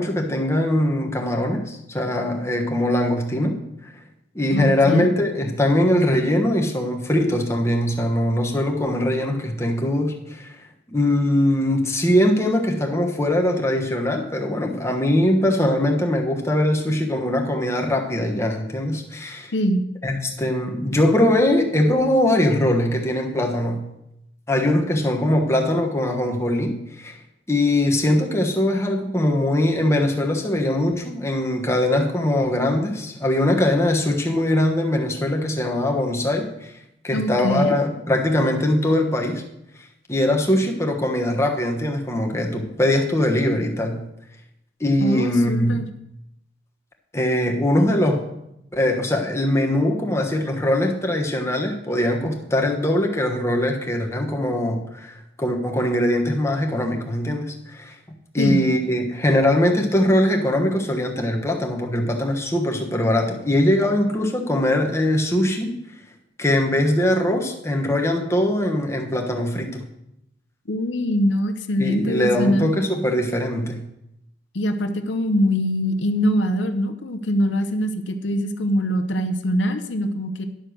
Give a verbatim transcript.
mucho que tengan camarones, o sea, eh, como langostino. Y Ok. generalmente están en el relleno y son fritos también, o sea, no, no suelo comer rellenos que estén crudos. Mm, sí entiendo que está como fuera de lo tradicional, pero bueno, a mí personalmente me gusta ver el sushi como una comida rápida y ya, ¿entiendes? Sí. Este, yo probé, he probado varios roles que tienen plátano. Hay unos que son como plátano con ajonjolí y siento que eso es algo como muy, en Venezuela se veía mucho en cadenas como grandes. Había una cadena de sushi muy grande en Venezuela que se llamaba Bonsai, que Ok. estaba prácticamente en todo el país. Y era sushi, pero comida rápida, ¿entiendes? Como que tú pedías tu delivery y tal. Y Oh, súper. mm, eh, uno de los, eh, o sea, el menú, como decir, los roles tradicionales podían costar el doble que los roles que eran como, como con ingredientes más económicos, ¿entiendes? Sí. Y generalmente estos roles económicos solían tener plátano, porque el plátano es súper, súper barato. Y he llegado incluso a comer eh, sushi que en vez de arroz enrollan todo en, en plátano frito. Uy, no, Y excelente, le me da un suena. toque súper diferente. Y aparte como muy innovador, ¿no? Como que no lo hacen así que tú dices como lo tradicional, sino como que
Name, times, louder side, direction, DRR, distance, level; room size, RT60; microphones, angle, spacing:
voice 1, 0.0-3.6 4.3-10.5 10.9-19.5 20.0-23.9 24.5-27.2 27.5-36.7 37.0-39.4 40.1-44.0 44.8-45.8 47.1-48.2 48.7-58.0 58.3-65.7 66.4-69.8 71.8-73.8, left 1 dB, 15° left, 1 dB, 1.2 m, -21 dB
voice 2, 4.5-5.1 19.5-19.8 37.1-37.8 45.0-45.9 58.4-58.7 70.7-72.7 74.5-80.4, equal, 65° left, 7 dB, 0.9 m, -23 dB
10.5 x 6.5 x 6.4 m, 0.83 s
head